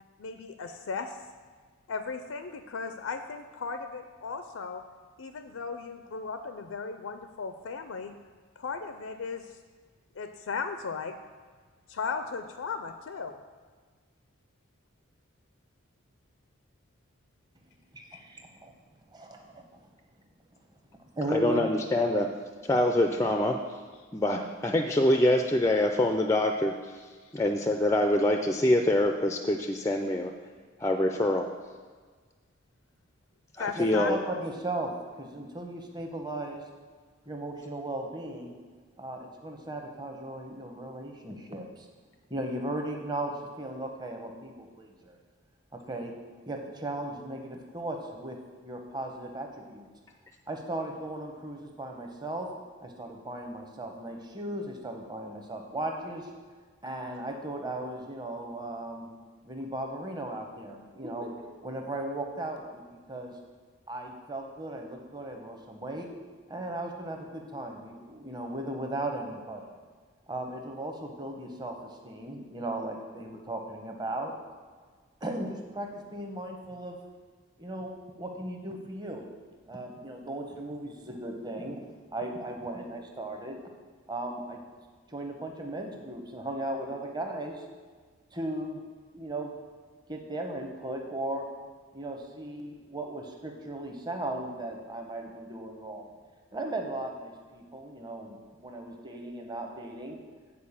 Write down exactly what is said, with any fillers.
maybe assess everything, because I think part of it also, even though you grew up in a very wonderful family, part of it is, it sounds like, childhood trauma too. I don't understand the childhood trauma, but actually yesterday I phoned the doctor and said that I would like to see a therapist. Could she send me a, a referral? I feel of yourself, because until you stabilize your emotional well-being, uh, it's going to sabotage your, your relationships. You know, you've already acknowledged the feeling, okay, I'm a people pleaser. Okay, you have to challenge the negative thoughts with your positive attributes. I started going on cruises by myself. I started buying myself nice shoes. I started buying myself watches, and I thought I was, you know, um, Vinnie Barbarino out there. You know, whenever I walked out. Because I felt good, I looked good, I lost some weight, and I was going to have a good time, you know, with or without anybody. Um, it will also build your self-esteem, you know, like they were talking about. And just practice being mindful of, you know, what can you do for you? Um, you know, going to the movies is a good thing. I, I went and I started. Um, I joined a bunch of men's groups and hung out with other guys to, you know, get their input or you know, see what was scripturally sound that I might have been doing wrong. And I met a lot of nice people, you know, when I was dating and not dating.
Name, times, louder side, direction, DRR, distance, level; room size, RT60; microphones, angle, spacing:
voice 1, 0.2-1.2 1.9-4.8 5.2-8.1 8.6-9.6 10.2-11.2 11.9-13.4 27.2-27.3 33.6-34.4, left 5 dB, 85° left, 8 dB, 0.5 m, -36 dB
voice 2, 17.9-18.7 19.1-19.9 21.1-21.7 33.8-34.9 35.2-36.6 37.3-38.6 39.0-41.9 42.3-45.2 45.7-46.1 46.5-49.9 50.5-52.5 52.8-56.3 56.8-59.1 59.4-62.8 63.1-63.4 63.9-66.1 66.5-69.7 70.3-74.3 75.2-77.0 77.6-79.3 79.7-81.8 82.1-83.6 84.1-84.6 85.1-87.6 88.3-88.8 89.1-89.5 90.1-91.5 91.9-96.1 96.5-100.2, right 1 dB, 20° right, 2 dB, 0.9 m, -37 dB
voice 3, 21.3-22.3 22.6-23.6 24.1-27.1 27.3-30.3 30.8-31.5 33.6-34.2, left 1 dB, 15° left, 4 dB, 0.3 m, -25 dB
8.5 x 4.5 x 7.2 m, 1.5 s
head